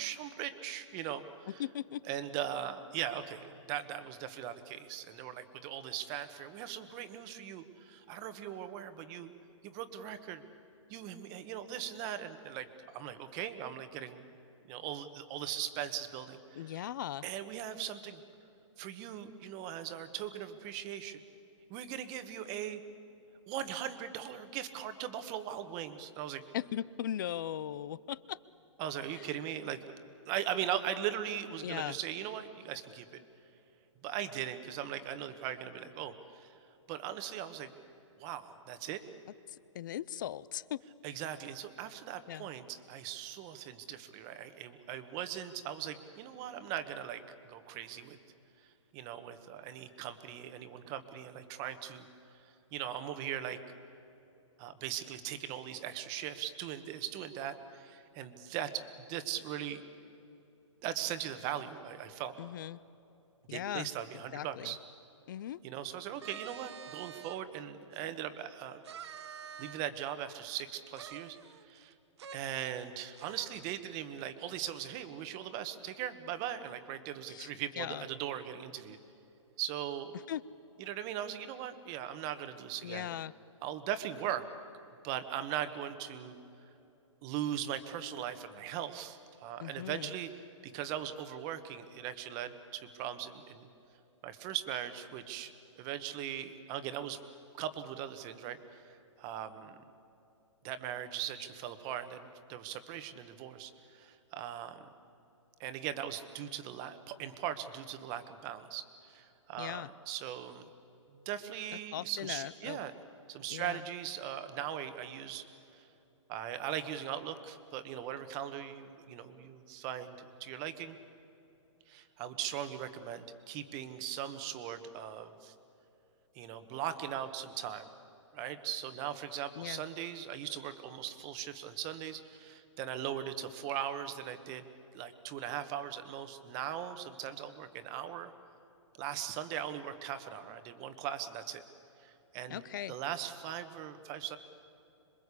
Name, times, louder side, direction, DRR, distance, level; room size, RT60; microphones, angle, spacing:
voice 1, 0.0-1.6 2.0-9.3 9.6-10.4 10.9-14.3 14.7-16.8 17.2-18.2 18.8-21.2 21.7-22.8 23.5-26.4 28.8-29.8 30.3-33.1 34.0-36.5 36.9-37.7 38.2-39.0 41.0-47.2 47.5-48.2 48.9-52.1 52.4-53.6 54.6-59.8 60.8-62.3 63.5-64.8 65.6-68.8 69.6-71.4 71.6-71.9 72.3-79.0 79.6-80.1 80.8-83.1 83.6-84.4 85.0-86.4 87.2-90.3 90.6-93.7 94.2-97.2 97.6-99.8 100.6-104.8 105.6-110.6 111.2-112.9 113.3-115.4 115.8-115.9 116.3-121.0 121.9-125.5 126.3-127.9 128.3-134.7 134.9-138.3 139.0-141.6 142.0-144.4, right 10 dB, 25° right, 10 dB, 1.2 m, -39 dB
voice 2, 1.5-2.0 16.5-17.2 26.5-28.4 29.1-29.2 31.6-32.0 39.5-40.8 42.3-42.5 62.4-62.8 63.5-63.9 64.3-64.8 65.3-65.6 77.3-77.5 77.8-78.0 80.3-80.4 82.8-83.3 89.6-90.1 109.6-109.9 111.9-112.8 113.5-113.8 129.6-129.8 142.5-142.9, left 11 dB, 40° left, 20 dB, 0.5 m, -38 dB
sound 1, 66.2-67.4 67.9-68.0 68.8-70.1 70.9-71.9 72.2-72.4 72.8-72.9 73.2-73.6, right 8 dB, 60° right, 1.1 m, -48 dB
26.5 x 22.5 x 8.4 m, 2.8 s
hypercardioid pair, 160°, 16 cm